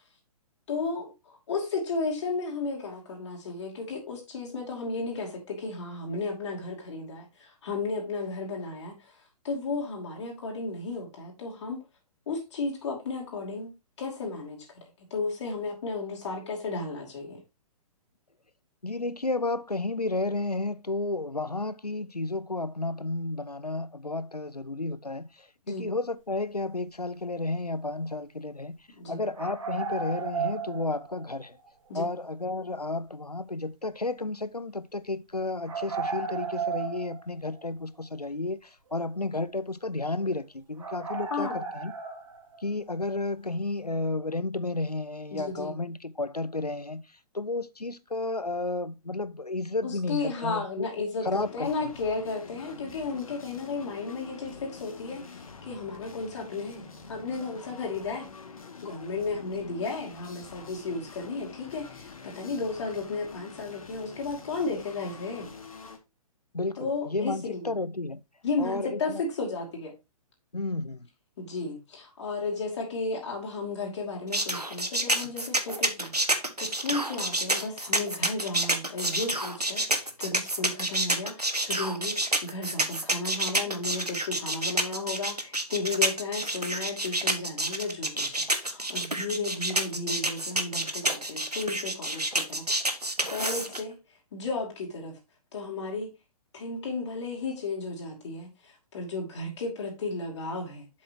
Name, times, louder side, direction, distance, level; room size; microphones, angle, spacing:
voice 1, 0.7-11.8 12.3-13.7 14.0-17.4 25.7-25.9 28.9-29.2 31.9-32.1 41.3-41.7 45.3-45.8 49.8-58.3 58.8-65.5 66.8-67.8 68.4-69.9 71.4-76.1 76.6-94.0 94.3-95.2 95.5-96.1 96.5-101.0, left 3 dB, 50° left, 2.8 m, -34 dB
voice 2, 18.8-28.8 29.1-31.6 31.9-41.9 42.6-47.0 47.3-50.9 51.2-51.7 66.5-68.2 68.6-69.2 70.5-71.0, left 2 dB, 90° left, 0.7 m, -32 dB
sound 1, 29.3-31.4 31.6-31.7 35.6-37.6 38.0-38.1 39.1-39.2 39.6-39.7 40.2-40.4 40.8-42.7, right 5 dB, 60° right, 2.4 m, -34 dB
sound 2, 51.4-66.0, left 5 dB, 65° left, 1.9 m, -46 dB
sound 3, 74.3-93.8, right 1 dB, 90° right, 1.3 m, -28 dB
7.7 x 7.4 x 2.8 m
figure-of-eight pair, 125°, 19 cm